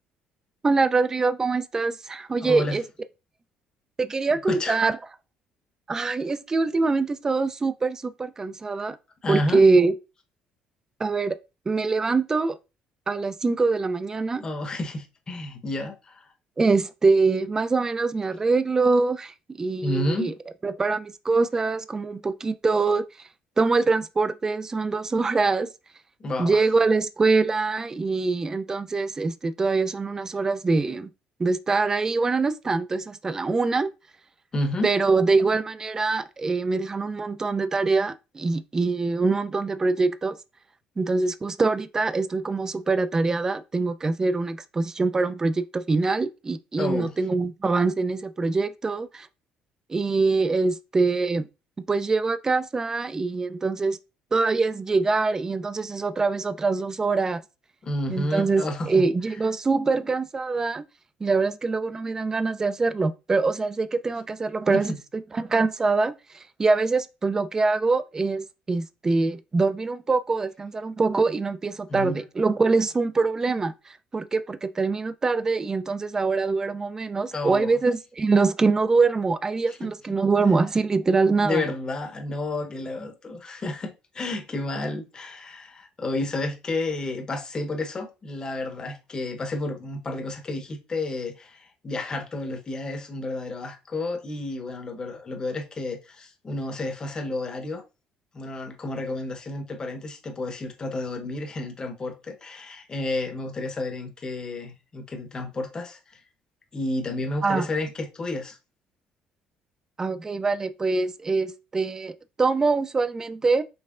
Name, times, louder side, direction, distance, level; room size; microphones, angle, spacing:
voice 1, 0.6-2.8 4.0-5.0 5.9-9.0 9.3-9.9 11.0-11.4 11.7-12.6 13.1-14.4 16.6-20.3 20.6-23.1 23.6-25.7 26.4-31.1 31.4-33.9 34.8-40.4 41.0-49.3 49.9-51.5 51.9-54.0 54.3-57.4 58.1-60.8 61.2-64.9 65.3-81.6 107.4-107.7 110.0-113.6, right 3 dB, 20° right, 0.3 m, -24 dB
voice 2, 2.4-2.8 4.5-4.8 9.2-9.6 14.4-16.3 19.8-20.3 26.2-26.6 34.5-34.9 46.8-47.1 57.8-59.0 64.7-64.8 71.9-72.2 77.3-77.8 79.7-79.9 81.4-97.8 98.3-106.0 106.7-108.6, left 2 dB, 25° left, 0.9 m, -31 dB
5.4 x 3.3 x 2.4 m
cardioid pair, 120°, 3 cm